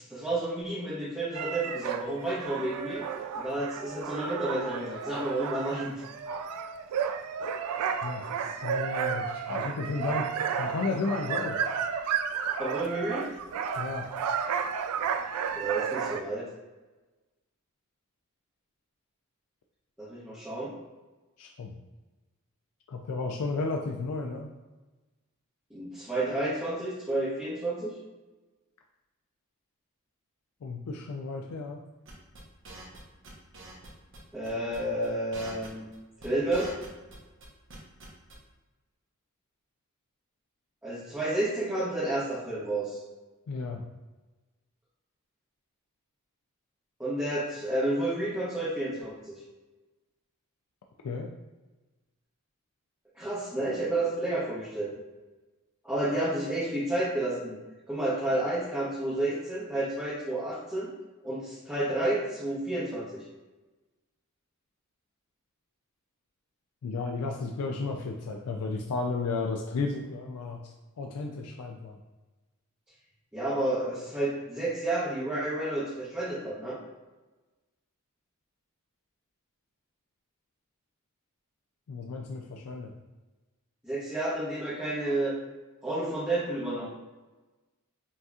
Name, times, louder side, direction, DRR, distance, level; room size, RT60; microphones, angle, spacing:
voice 1, 0.0-3.1 3.3-5.9 12.6-13.3 15.6-16.4 20.0-20.7 25.7-27.9 34.3-35.8 36.2-36.7 40.8-43.0 47.0-49.4 53.2-54.9 55.8-57.6 57.9-60.9 61.2-63.2 73.3-76.8 83.8-85.3 85.8-86.9, right 1 dB, 5° right, -10 dB, 0.8 m, -30 dB
sound 1, 1.3-16.2, right 7 dB, 85° right, 0.3 m, -32 dB
voice 2, 8.0-10.3 10.6-11.6 13.8-14.1 21.4-21.8 22.9-24.5 30.6-31.8 43.5-43.8 51.0-51.3 66.8-70.6 71.0-72.0 81.9-82.9, left 3 dB, 90° left, 1 dB, 0.4 m, -33 dB
sound 2, 32.1-33.0 33.2-33.9 34.1-34.2 34.4-34.8 35.0-37.2 37.4-38.3, right 2 dB, 60° right, 0.9 m, -45 dB
5.6 x 2.8 x 2.4 m, 1.2 s
head